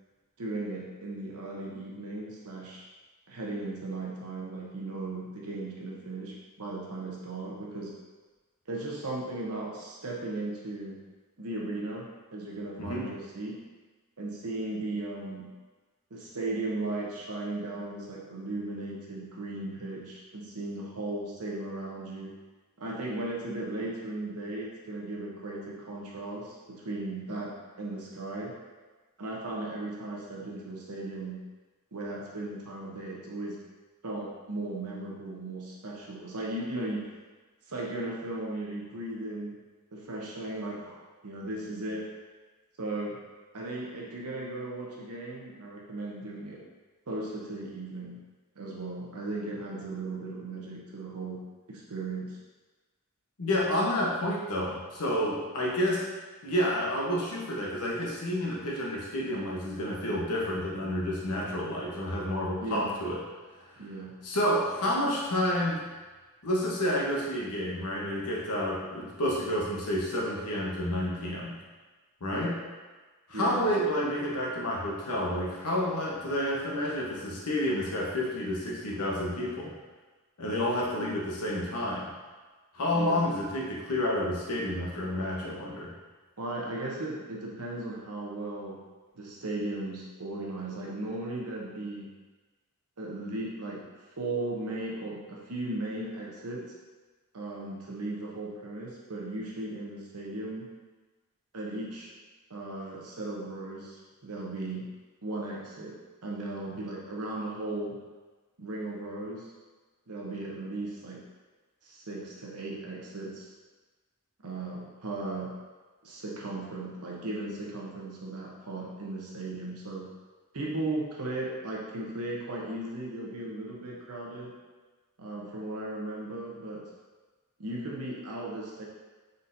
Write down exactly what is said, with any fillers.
doing it in the early evening slash heading into nighttime, like you know the game's gonna finish by the time it's dark because there's just something about stepping into the arena as you're gonna find your seat and seeing the um the stadium lights shining down this like illuminated green pitch and seeing the whole stadium around you. I think when it's a bit later in the day, it's gonna give a greater contrast between that and the sky. And I found that every time I stepped into a stadium where that's been the time of day, it's always felt more memorable, more special. It's like you, you know, you, it's like you're in a film, you know, you breathe in the fresh air, you're like, oh, you know, this is it. So I think if you're gonna go to watch a game, I recommend doing it closer to the evening as well. I think it adds a little bit of magic to the whole experience. Yeah, on that point though, so I guess yeah, I, I will shoot for that because I guess seeing the pitch under stadium lights is going to feel different than under just natural lights. It'll have more of a Yeah, pop to it. yeah. So, how much time? Let's just say I go see a game, right? And you get uh, it's supposed to go from say seven p m to nine p m, right? Right. Yeah. How late will I make it back to my hotel? Like, how late? Because I have to imagine if it's a stadium, it's got fifty to sixty thousand people, and they all have to leave at the same time. How long does it take to clear out of the stadium after a match? I wonder. Well, I, I guess it, it depends on how well the stadium's organized. Like normally there'd be at least like four main or a few main exits um to leave the whole premise, but usually in the stadium at each uh set of rows there'll be one exit and there'll be like around the whole ring of rows there'll be at least like six to eight exits uh per circumference, like given circumference of that part in the stadium. So people clear like can clear quite easily. They'll be a little bit crowded, um, from what I remember, but you can be out of the stadium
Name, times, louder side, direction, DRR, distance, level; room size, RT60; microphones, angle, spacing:
voice 1, 0.4-2.8 3.3-8.0 8.7-11.0 11.4-13.6 14.2-15.5 16.1-22.4 22.8-28.5 29.2-31.4 31.9-33.6 34.0-37.1 37.7-39.6 39.9-41.0 41.2-42.1 42.8-43.2 43.5-46.6 47.1-48.2 48.6-52.4 62.6-63.0 63.8-64.1 73.3-73.6 82.9-83.3 86.4-88.8 89.1-92.1 93.0-93.9 94.2-96.7 97.3-100.7 101.5-102.1 102.5-104.9 105.2-106.0 106.2-108.0 108.6-109.5 110.1-111.2 111.8-113.5 114.4-115.6 116.0-120.1 120.5-124.5 125.2-126.9 127.6-128.8, right 2 dB, 80° right, -3 dB, 0.9 m, -36 dB
voice 2, 53.4-56.0 56.4-63.2 64.2-65.8 66.4-71.6 72.2-72.6 73.3-79.7 80.4-82.1 82.7-85.9, left 1 dB, 85° left, -4 dB, 1.0 m, -29 dB
4.2 x 3.9 x 2.7 m, 1.3 s
head